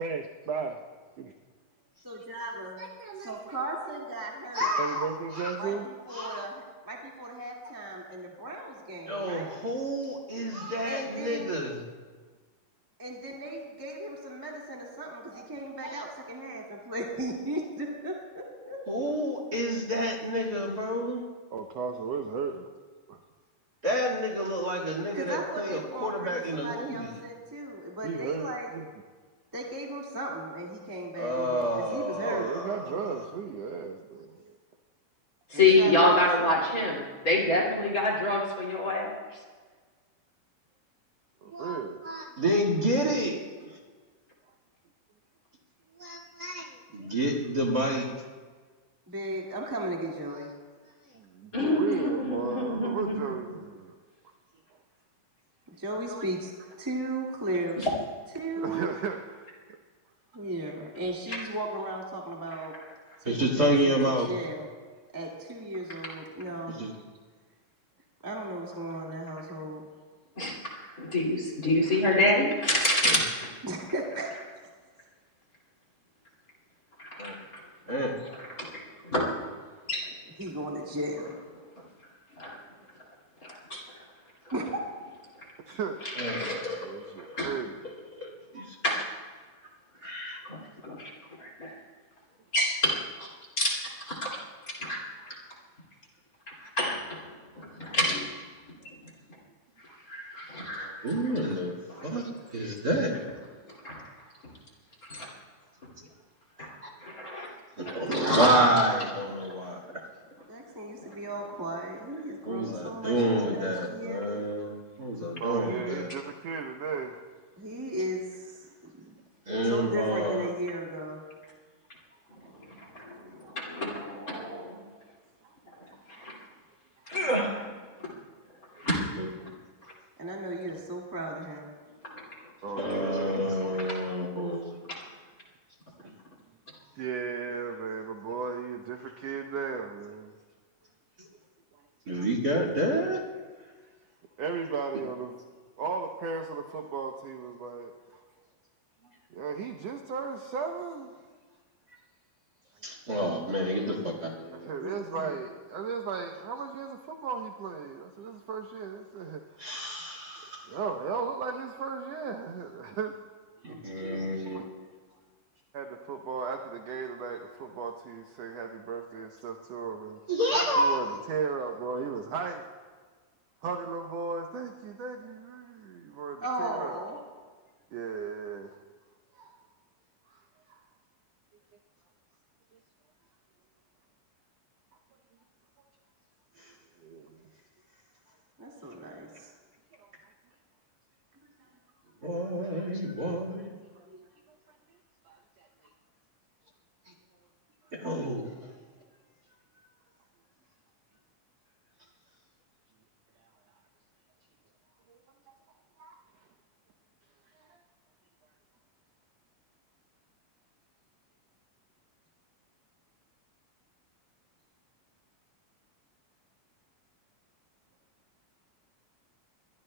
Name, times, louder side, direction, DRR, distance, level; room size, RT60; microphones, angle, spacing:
voice 1, 0.0-0.8 1.2-1.3 2.8-4.0 4.8-5.8 21.5-22.6 23.1-23.2 28.0-28.9 32.2-34.6 41.4-42.0 51.1-54.0 56.1-56.2 58.6-59.5 85.7-86.1 86.8-87.8 95.2-95.3 97.5-97.6 99.9-100.0 103.8-104.0 115.4-117.2 122.8-122.9 123.4-123.5 125.4-125.6 126.2-126.3 129.4-129.5 132.6-133.4 135.1-135.2 137.0-140.3 141.7-141.8 144.4-145.4 145.8-148.2 149.3-151.2 154.5-159.4 160.7-163.1 164.1-164.3 165.7-170.2 170.8-172.7 173.6-177.1 177.9-178.7 179.3-179.6 180.3-180.4 180.7-180.8 187.0-187.4 190.0-190.1 194.0-194.1 195.2-195.7 206.0-206.2, right 5 dB, 75° right, 3 dB, 1.5 m, -35 dB
voice 2, 2.0-2.9 3.2-4.7 5.6-9.6 10.8-11.6 13.0-18.8 25.1-28.7 29.5-32.5 35.5-36.6 49.1-50.5 55.7-56.5 56.8-57.8 58.3-58.9 60.3-62.7 63.2-63.9 64.2-64.7 65.1-66.8 68.2-69.8 73.6-74.3 80.4-81.4 84.5-84.8 110.5-114.3 117.6-119.0 119.6-121.2 130.2-131.7 154.8-155.3 176.4-177.2 188.6-189.5 191.4-191.5 192.6-192.7 194.1-194.2, right 1 dB, 10° right, -3 dB, 1.1 m, -36 dB
voice 3, 4.5-5.5 6.1-6.4 9.1-11.8 15.3-15.4 15.8-16.0 18.9-21.2 23.8-27.1 31.2-33.2 41.5-41.8 42.0-43.7 46.0-48.1 63.2-64.3 66.8-66.9 73.0-73.2 77.2-77.3 77.9-78.1 86.2-87.4 87.8-88.8 90.0-90.4 100.8-101.7 102.0-103.1 106.0-106.1 106.8-106.9 107.8-110.0 112.4-116.1 119.4-120.5 129.2-129.3 132.8-134.8 136.0-136.1 141.2-141.3 142.1-143.2 152.8-154.7 159.6-160.7 163.6-164.7 170.3-171.0 192.2-193.7 197.9-198.5, right 1 dB, 35° right, 1 dB, 1.8 m, -29 dB
voice 4, 35.5-39.4 51.5-53.4 57.8-57.9 61.3-61.4 70.4-73.5 77.0-77.3 78.6-78.7 79.0-79.5 79.9-80.1 82.4-82.6 83.4-83.8 84.4-84.5 86.0-86.8 87.3-87.5 88.8-89.1 90.4-90.6 90.8-91.1 91.4-91.7 92.5-93.3 93.6-93.8 94.1-94.4 94.7-95.4 96.6-98.3 98.8-98.9 99.3-99.4 99.8-101.5 101.9-102.1 103.8-104.1 105.1-105.3 106.6-106.7 107.0-107.5 107.9-108.7 109.4-109.5 122.6-124.8 126.1-126.4 127.1-127.7 128.0-128.1 128.7-129.1 132.0-132.3 132.8-133.3 133.7-133.8, left 1 dB, 30° left, -3 dB, 2.3 m, -28 dB
24.0 x 21.5 x 2.2 m, 1.5 s
omnidirectional pair, 3.9 m